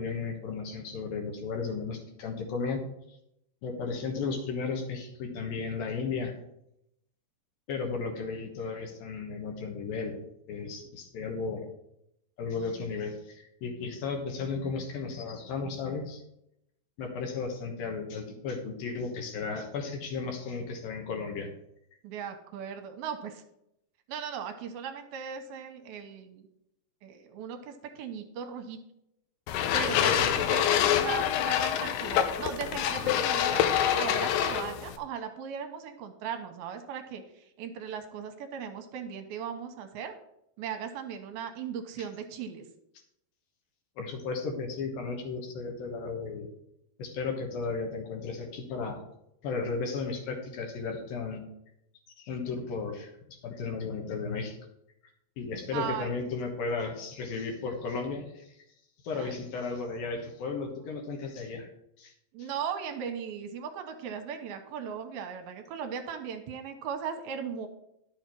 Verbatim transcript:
viendo información sobre los lugares donde más picante comían, me apareció entre los primeros México y también la India, pero por lo que leí todavía están en otro nivel, es este, algo, algo de otro nivel. Y, y estaba pensando en cómo es que nos adaptamos, ¿sabes? Me parece bastante al, al tipo de cultivo que se da. ¿Cuál es el chile más común que se da en Colombia? De acuerdo. No, pues, no, no, no, aquí solamente es el, el eh, uno que es pequeñito, rojito, pero no, definitivamente ojalá pudiéramos encontrarnos, ¿sabes? Para que entre las cosas que tenemos pendiente y vamos a hacer, me hagas también una inducción de chiles. Por supuesto que sí, con mucho gusto yo te la hago y espero que todavía te encuentres aquí para, para el regreso de mis prácticas y darte un, un tour por las partes más bonitas de México. Y espero que Ay, también tú me puedas recibir por Colombia para visitar algo de allá de tu pueblo. ¿Tú qué me cuentas de allá? no, bienvenidísimo cuando quieras venir a Colombia. De verdad que Colombia también tiene cosas hermosas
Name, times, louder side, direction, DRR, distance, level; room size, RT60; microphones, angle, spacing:
voice 1, 0.0-2.8 3.1-3.2 3.6-6.4 7.7-10.2 10.5-11.7 12.4-16.2 17.0-21.5 44.0-46.5 47.0-49.0 49.4-51.4 52.2-54.6 55.4-58.6 59.0-61.7 62.0-62.1 62.4-62.5, left 4 dB, 70° left, 3 dB, 2.9 m, -34 dB
voice 2, 22.0-23.4 24.1-26.5 27.0-28.8 29.7-40.1 40.6-42.7 55.7-56.1 59.2-59.4 62.3-67.7, right 7 dB, 75° right, 6 dB, 2.7 m, -38 dB
sound 1, 29.5-35.0, left 10 dB, 90° left, 2.8 m, -26 dB
11.5 x 7.1 x 4.6 m, 0.80 s
omnidirectional pair, 4.6 m